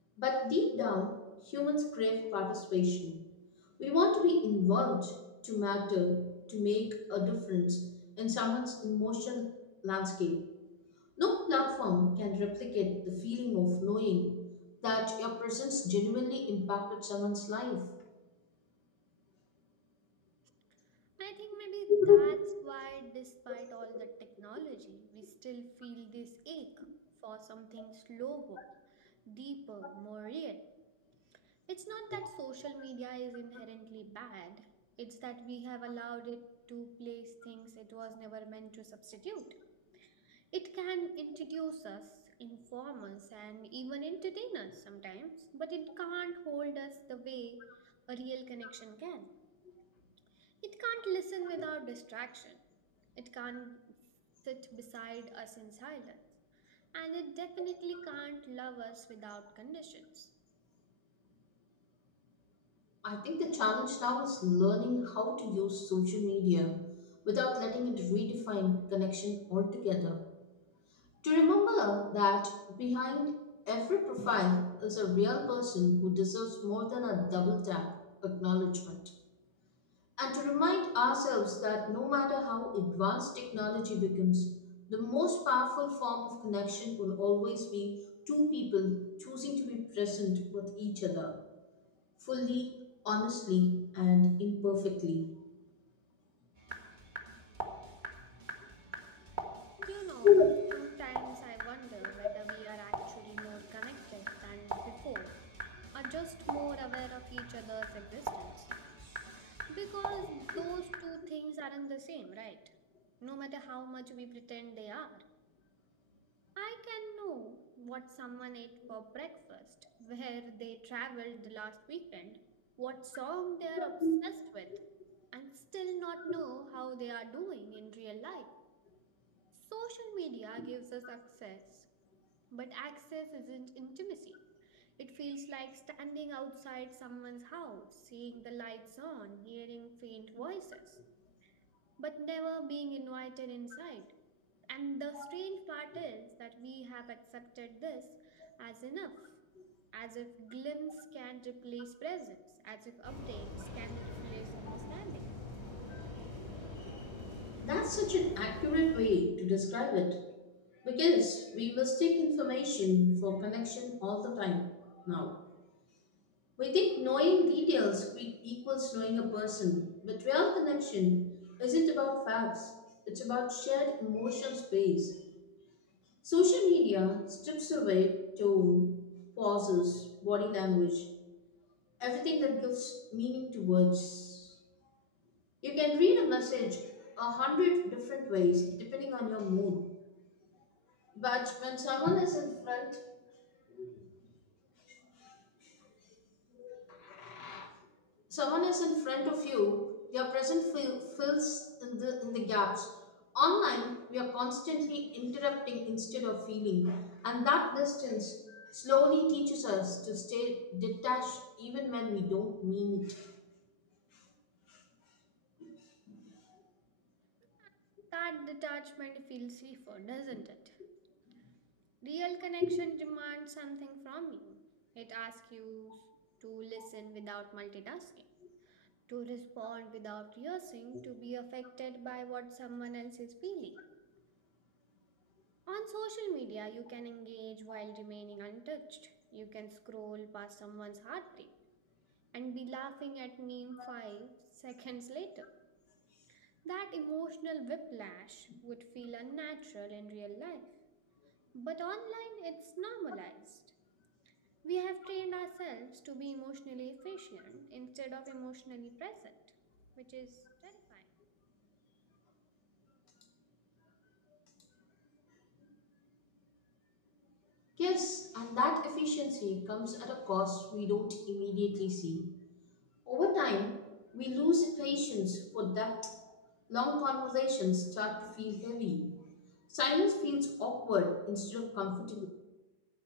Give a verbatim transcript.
But deep down, humans crave participation. We want to be involved, to matter, to make a difference in someone's emotional landscape. No platform can replicate the feeling of knowing that your presence genuinely impacted someone's life. I think maybe that's why, despite all the technology, we still feel this ache for something slower, deeper, more real. It's not that social media is inherently bad, it's that we have allowed it to place things it was never meant to substitute. It can introduce us, inform us, and even entertain us sometimes, but it can't hold us the way a real connection can. It can't listen without distraction. It can't sit beside us in silence. And it definitely can't love us without conditions. I think the challenge now is learning how to use social media without letting it redefine connection altogether. To remember that behind every profile is a real person who deserves more than a double tap acknowledgement. And to remind ourselves that no matter how advanced technology becomes, the most powerful form of connection will always be two people choosing to be present with each other, fully, honestly, and imperfectly. You know, sometimes I wonder whether we are actually more connected than before, or just more aware of each other's existence. Because those two things aren't the same, right? No matter how much we pretend they are. I can know what someone ate for breakfast, where they traveled the last weekend, what song they are obsessed with, and still not know how they are doing in real life. Social media gives us access, but access isn't intimacy. It feels like standing outside someone's house, seeing the lights on, hearing faint voices, but never being invited inside. And the strange part is that we have accepted this as enough, as if glimpse can replace presence, as if updates can replace understanding. That's such an accurate way to describe it because we mistake information for connection all the time now. We think knowing details que- equals knowing a person, but real connection isn't about facts, it's about shared emotional space. Social media strips away tone, pauses, body language, everything that gives meaning to words. You can read a message a hundred different ways depending on your mood. But when someone is in front, someone is in front of you, their present fill, fills in the in the gaps. Online, we are constantly interrupting instead of feeling, and that distance slowly teaches us to stay detached even when we don't mean it. That detachment feels safer, doesn't it? Real connection demands something from you. It asks you to listen without multitasking, to respond without rehearsing, to be affected by what someone else is feeling. On social media, you can engage while remaining untouched. You can scroll past someone's heartbeat and be laughing at meme five seconds later. That emotional whiplash would feel unnatural in real life. But online, it's normalized. We have trained ourselves to be emotionally efficient instead of emotionally present, which is terrifying. Yes, and that efficiency comes at a cost we don't immediately see. Over time, we lose patience for depth. Long conversations start to feel heavy. Silence feels awkward instead of comfortable.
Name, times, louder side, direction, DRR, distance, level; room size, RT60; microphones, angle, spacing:
voice 1, 0.2-1.2 1.4-3.2 3.8-5.1 5.4-7.9 8.2-9.5 9.8-10.4 11.2-14.4 14.8-17.9 21.9-22.4 63.0-66.9 67.2-70.2 71.2-73.4 73.7-79.0 80.2-84.6 84.9-88.0 88.3-91.4 92.2-92.7 93.0-95.3 99.8-99.9 100.2-100.5 123.8-124.1 126.2-126.3 145.1-145.2 154.7-154.8 155.9-156.0 157.6-160.2 160.8-164.7 165.0-165.4 166.6-171.3 171.6-172.7 173.1-175.2 176.2-179.0 179.4-181.1 182.0-184.6 185.6-189.9 191.2-193.0 193.7-194.0 195.2-195.4 195.6-195.7 196.5-197.7 198.3-202.9 203.3-213.3 214.7-214.8 215.6-215.7 216.1-216.2 226.8-226.9 237.7-237.8 243.7-244.0 257.1-257.2 267.8-272.3 273.1-273.8 274.1-276.2 276.7-279.1 279.7-282.3, left 4 dB, 80° left, 6 dB, 1.7 m, -31 dB
voice 2, 21.2-22.4 22.6-26.9 27.2-28.6 29.0-30.6 31.7-34.7 35.0-39.5 39.9-47.6 48.1-49.3 50.4-52.6 53.2-53.8 54.4-56.2 56.7-60.3 99.8-100.3 100.7-105.3 105.9-108.7 109.3-112.6 113.2-115.2 116.6-119.7 120.0-122.4 122.8-123.9 124.2-124.7 125.3-128.5 129.7-131.6 132.5-134.3 134.7-141.0 141.4-141.5 142.0-144.1 144.7-149.2 149.9-152.4 152.6-155.3 156.4-156.5 217.6-217.7 218.1-220.8 222.0-224.6 224.9-226.0 226.4-228.2 228.7-233.8 235.7-241.5 242.3-245.5 246.3-250.7 251.5-253.6 254.6-259.3 260.0-261.0, right 7 dB, 70° right, 12 dB, 1.4 m, -44 dB
sound 1, 96.5-111.0, right 2 dB, 30° right, 1.7 m, -45 dB
sound 2, 153.0-159.1, left 2 dB, 40° left, 3.8 m, -44 dB
14.0 x 8.6 x 7.5 m, 1.1 s
omnidirectional pair, 1.8 m